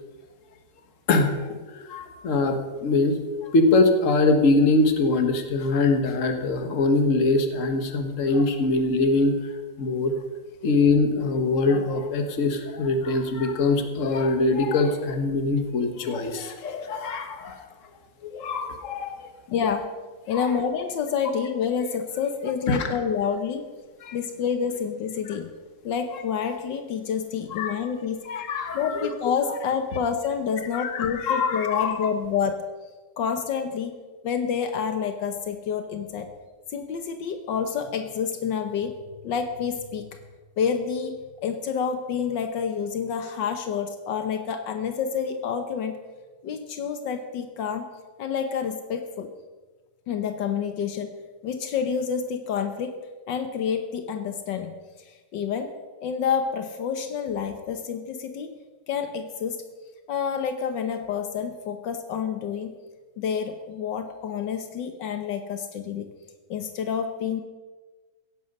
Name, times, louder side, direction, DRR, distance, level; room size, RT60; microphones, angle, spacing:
voice 1, 1.1-3.2 3.4-9.5 9.8-10.1 10.6-17.6 18.2-19.3 20.3-20.5 22.7-22.9 24.0-24.1 27.5-27.7 28.3-29.1 30.7-32.0, left 3 dB, 45° left, 5 dB, 1.6 m, -23 dB
voice 2, 19.5-19.9 20.3-23.7 24.1-25.6 25.8-28.3 28.7-32.7 33.2-34.0 34.2-36.3 36.7-40.2 40.6-46.0 46.4-47.9 48.2-49.3 50.1-51.2 51.4-58.6 58.9-59.6 60.1-62.8 63.2-66.1 66.5-67.4, left 7 dB, 80° left, 8 dB, 1.6 m, -28 dB
16.0 x 11.0 x 5.4 m, 1.3 s
omnidirectional pair, 2.0 m